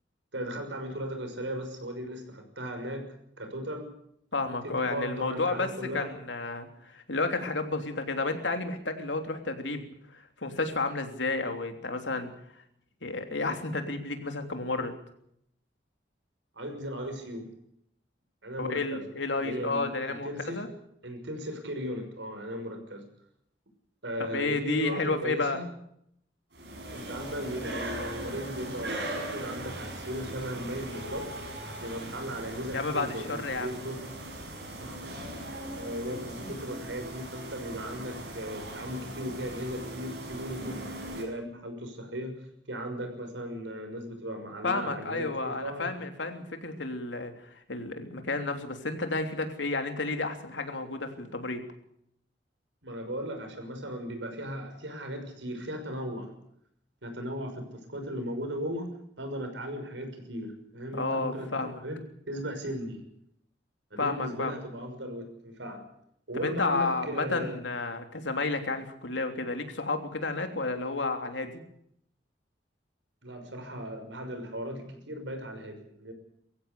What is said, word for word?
كده دخلت اعمل تور تجسسية بس، هو دي اللي استفدتها هناك كتوتال. فاهمك اه، يعني تقعد تمن الموضوع ساعات بس كل. كان آه، اللي هو كانت حاجات بسيطة كده. طب انت يعني محتاج اللي هو تروح تدريب في مستشفى عاملة ازاي، او انت مثلا ايه احسن تدريب ليك مثلا كممرض؟ انزل اي سي يو، عناية هو ايه ال- مركزة، ايه الاي، اللي هي اه ده العناية المركزة. الانتنسيف انتنسيف كير يونت، اه عناية مركزة. طب آه ايه بيديني دي راحة حلوة في ايه كويسة. بقى؟ انت عندك بيبقى المريض بيبقى محطوط عندك على السرير شبه الميت بالظبط، بيبقى متعلق على اجهزه يا عم كتير بعد زي الشر يا عم. الاكسجين، آه، والاكسجين والحاجات دي. فانت بيبقى عندك آه، تعامل كتير وفي اجهزه كتير في مونيتور بيراقب حالته الصحيه. في عندك مثلا آه، ناس بتبقى معلقه فاهمك، على اجهزه كتير ايوه انا طبعا. فاهم فاهم فكرة ال- ال- المكان نفسه، بس انت ده هيفيدك في ايه يعني؟ انت ليه دي احسن حاجة موجودة في التمريض؟ ما انا بقول لك عشان مثلا بيبقى فيها فيها حاجات كتير، فيها تنوع، فيها تنوع في التاسكات اللي موجوده جوه. تقدر اتعلم حاجات كتير، فاهم؟ انت اه ممكن اتعلم حاجات فاهمك تسبق سني، فدي فاهمك بالنسبة لي فاهمك. هتبقى أفضل وتنفعني. طب انت وبرضه عندك عامة آه، آه، كزمايلك يعني في الكلية وكده، ليك صحاب وكده هناك ولا اللي هو على الهادي؟ لا بصراحة بعد الحوارات الكتير بقيت على الهادي.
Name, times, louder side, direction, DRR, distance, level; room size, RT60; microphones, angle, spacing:
voice 1, 0.3-3.9 4.6-6.1 16.5-17.5 18.4-19.0 19.4-20.6 21.0-23.0 24.0-25.7 26.9-31.3 31.8-34.0 34.8-35.0 35.8-40.8 41.1-45.9 52.8-56.4 57.0-58.9 59.2-62.0 62.3-63.0 63.9-65.9 66.3-67.6 73.2-76.1, equal, 90° right, 5 dB, 6.1 m, -37 dB
voice 2, 4.3-9.8 10.1-12.3 13.0-14.9 18.6-20.7 24.2-25.6 32.7-33.7 44.6-51.6 60.9-61.8 64.0-64.6 66.4-71.6, left 3 dB, 90° left, 6 dB, 3.2 m, -31 dB
sound 1, 26.5-41.2, right 1 dB, 65° right, 7.1 m, -39 dB
23.0 x 15.5 x 8.5 m, 0.73 s
head